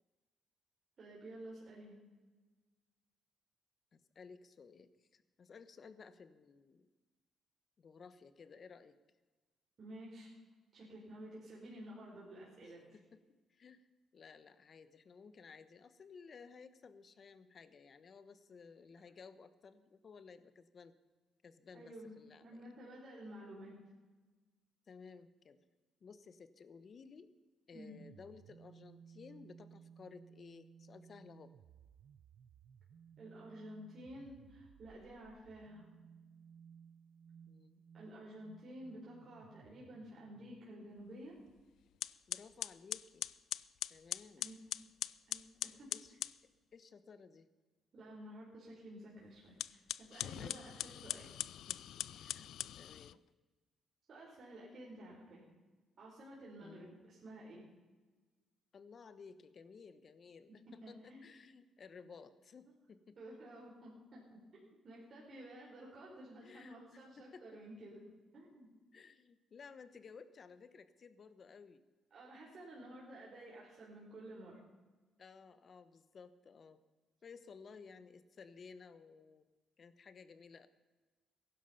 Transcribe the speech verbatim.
طيب يلا اسألي. أسألك سؤال أسألك سؤال بقى في الجغرافيا كده، إيه رأيك؟ ماشي، شكلك ناوية تكسبيني النهارده بالأسئلة دي. لا لا عادي، احنا ممكن عادي، أصل اللي هيكسب مش هيعمل حاجة يعني، هو بس اللي هيجاوب أكتر هو اللي هيبقى كسبان كسبان بس في أيوه، اللعبة يعني. بنتبادل المعلومات. تمام كده. بصي يا ستي قولي لي، آه، دولة الأرجنتين بتقع في قارة إيه؟ سؤال سهل أهو. الأرجنتين، لا دي عارفاها. مم. الأرجنتين بتقع تقريبا في أمريكا الجنوبية. برافو عليكي. تمام. أيوه أيوه. إيش إيه الشطارة دي؟ لا النهارده شكلي مذاكرة شوية. هسألك بقى آخر سؤال. تمام. سؤال سهل أكيد أنت عارفاه. عاصمة مم. المغرب اسمها إيه؟ الله عليكي، جميل جميل. الرباط. برافو. نكتفي بهذا القدر عشان ما اخسرش أكتر من كده. لا ما انت جاوبتي على فكرة كتير برضو قوي. أنا حاسة إن النهارده أدائي أحسن من كل مرة. اه اه بالظبط اه. كويس والله، يعني اتسلينا وكانت حاجة جميلة.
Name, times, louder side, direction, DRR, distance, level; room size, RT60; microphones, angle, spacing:
voice 1, 1.0-2.0 9.8-10.3 10.7-12.8 21.7-22.1 22.4-23.7 27.7-28.0 33.2-35.9 37.9-41.4 44.4-44.5 45.3-45.4 45.8-45.9 48.0-51.3 54.1-55.5 56.0-57.6 60.8-61.2 63.2-64.4 64.8-68.0 68.3-68.7 72.1-74.6, right 1 dB, 50° right, -5 dB, 4.5 m, -52 dB
voice 2, 3.9-6.9 7.8-9.0 12.6-13.2 13.5-20.9 21.4-22.7 24.8-25.6 26.0-27.3 27.7-31.5 37.5-37.8 42.3-43.3 43.9-44.5 45.9-46.2 46.7-47.5 50.4-51.0 51.7-53.2 56.6-57.0 58.7-63.2 66.4-67.6 68.9-71.8 75.2-76.8 77.2-79.5 79.8-80.7, left 5 dB, 50° left, 13 dB, 1.0 m, -56 dB
sound 1, 27.9-40.7, right 7 dB, 65° right, 0.6 m, -60 dB
sound 2, 41.5-41.6 42.0-46.4 49.5-53.2, left 12 dB, 80° left, 0.3 m, -42 dB
15.5 x 11.5 x 5.7 m, 1.3 s
cardioid pair, 90°, 0 cm